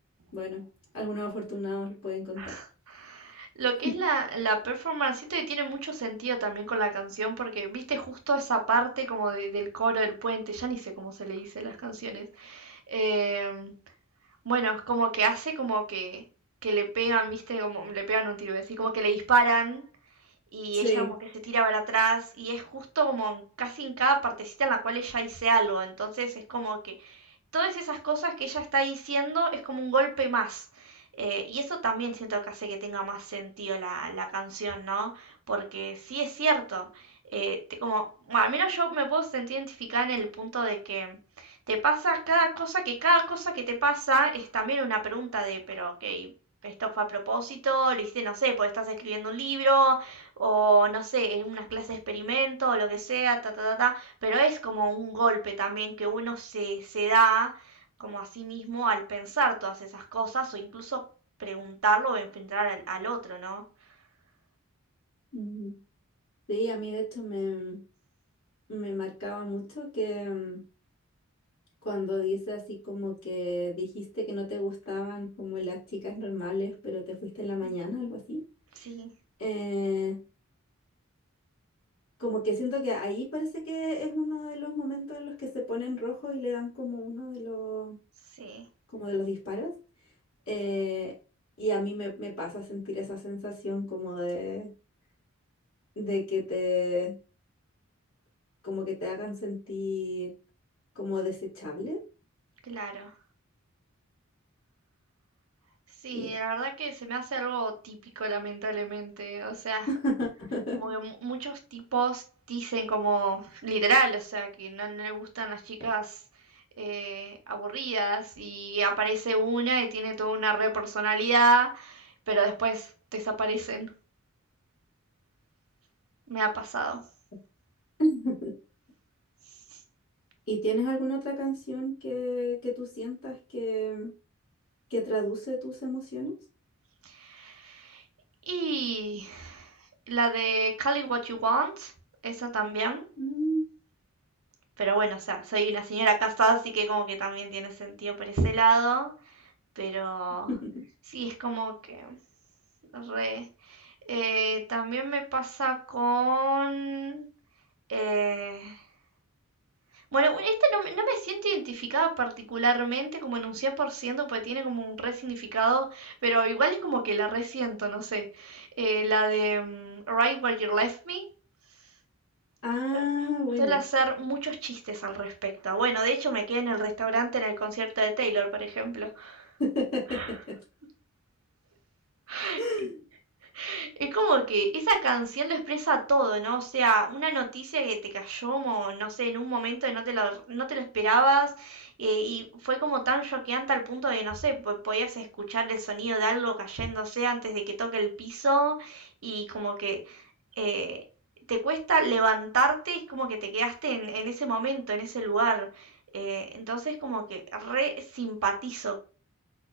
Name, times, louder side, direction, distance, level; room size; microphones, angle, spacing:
voice 1, 0.3-0.7 0.9-2.5 3.8-3.9 20.8-21.1 65.3-65.8 66.5-67.8 68.7-70.6 71.8-78.4 79.4-80.2 82.2-88.0 88.9-89.7 90.5-91.1 91.6-94.7 95.9-97.2 98.6-100.3 100.9-102.0 106.1-106.3 109.9-110.8 128.0-128.5 130.5-134.1 134.9-136.3 143.2-143.6 150.5-150.8 172.6-173.8 179.6-180.6 182.6-183.0, left 1 dB, 85° left, 1.5 m, -32 dB
voice 2, 2.4-13.7 14.4-16.2 16.6-19.8 20.5-21.2 21.5-27.2 27.5-36.9 37.3-46.3 46.6-57.5 58.0-61.0 61.4-63.6 77.6-77.7 78.8-79.1 88.4-88.6 102.7-103.1 106.0-109.9 110.8-116.1 116.8-123.9 126.3-127.0 137.2-138.0 138.5-139.7 140.1-141.9 142.2-143.0 144.8-149.1 149.8-150.5 151.1-152.2 152.9-157.3 157.9-158.8 160.1-171.2 172.9-173.0 173.6-179.4 180.1-180.3 182.3-182.6 183.5-200.2 200.6-201.0 201.5-209.0, right 3 dB, 80° right, 0.8 m, -28 dB
5.0 x 2.3 x 2.3 m
head